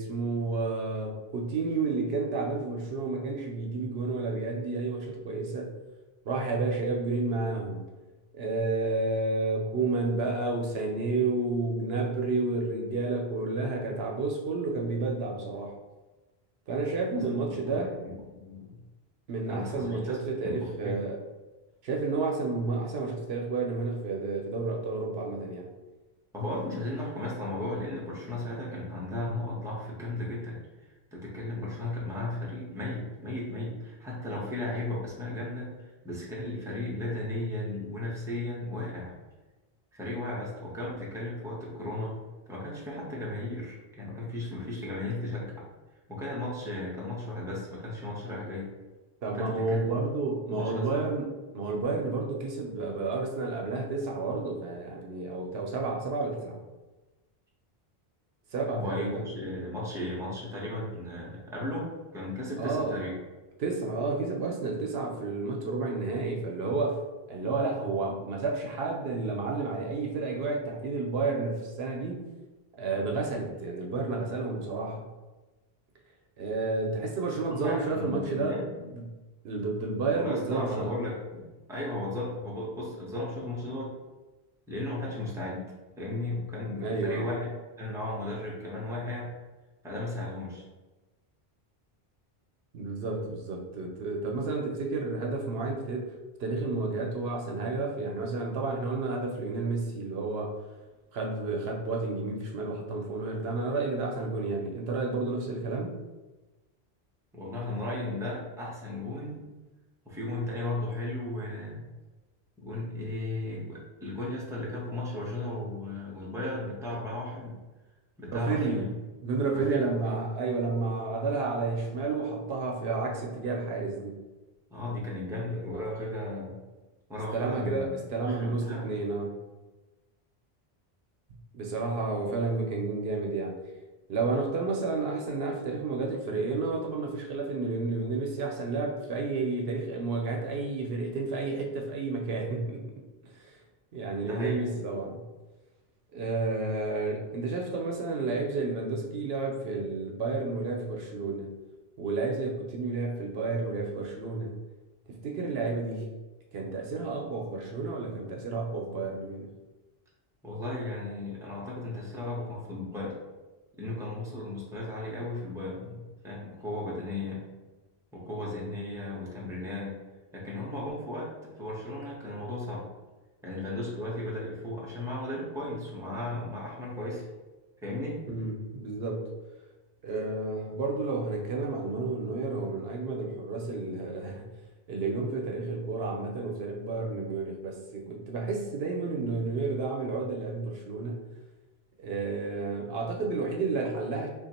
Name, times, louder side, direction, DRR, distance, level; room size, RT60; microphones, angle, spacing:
voice 1, 0.0-5.7 6.3-7.8 8.3-15.7 16.7-18.0 19.3-21.2 21.8-25.7 49.2-51.3 51.5-56.6 58.5-59.3 62.6-63.0 63.6-72.3 72.8-75.1 76.4-79.1 79.4-80.9 86.8-87.3 92.7-96.1 96.4-100.5 101.1-106.0 118.3-118.9 119.2-124.2 127.3-129.4 131.5-133.6 134.1-142.8 143.2-143.6 143.9-145.2 146.1-151.5 152.0-154.6 155.1-156.1 156.5-159.5 178.3-179.3 180.0-184.5 184.9-191.2 192.0-194.3, right 3 dB, 80° right, 1 dB, 0.9 m, -31 dB
voice 2, 17.7-18.8 19.5-20.2 20.8-21.0 26.3-39.1 39.9-42.2 42.5-45.5 46.1-48.7 49.3-49.8 50.5-51.1 58.7-63.1 77.5-78.6 80.1-83.9 84.7-85.7 86.0-87.5 87.8-89.3 89.8-90.6 107.3-109.4 110.0-111.9 112.6-117.6 118.2-118.9 119.5-119.9 124.7-126.6 127.1-128.9 144.2-144.7 160.4-163.1 163.8-167.4 168.1-170.0 170.3-172.9 173.4-177.2 177.8-178.3, left 2 dB, 5° right, -5 dB, 0.7 m, -35 dB
2.9 x 2.4 x 4.1 m, 1.2 s
omnidirectional pair, 1.1 m